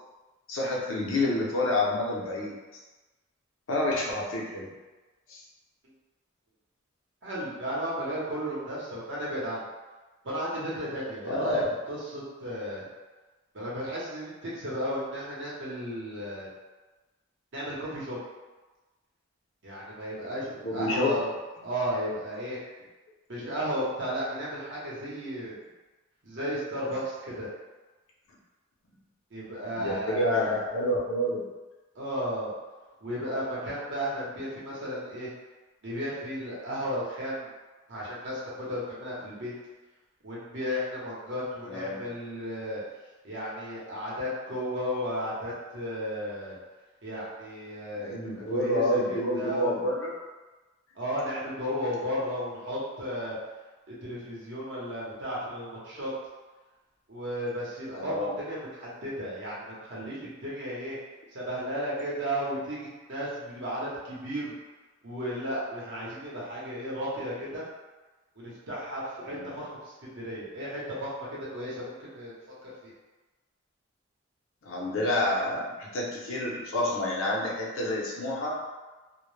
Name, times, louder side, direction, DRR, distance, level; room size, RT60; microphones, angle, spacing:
voice 1, 0.5-2.5 3.7-4.7 5.3-5.4 11.3-11.7 20.6-21.2 29.7-31.4 41.7-42.0 47.9-50.1 58.0-58.4 69.3-69.6 74.6-78.6, left 1 dB, 65° left, -4 dB, 0.6 m, -28 dB
voice 2, 7.2-9.7 10.2-11.6 11.9-12.9 13.5-16.5 17.5-18.2 19.6-21.3 21.6-22.6 23.3-25.5 26.2-27.5 29.3-30.2 31.9-32.5 33.0-35.3 35.8-37.5 37.9-39.5 40.2-42.8 43.2-46.6 47.0-49.8 50.9-53.4 53.9-56.1 57.1-61.0 61.3-64.5 65.0-67.6 68.4-72.3 72.6-72.9, equal, 55° right, -7 dB, 0.8 m, -34 dB
2.1 x 2.0 x 3.1 m, 1.2 s
head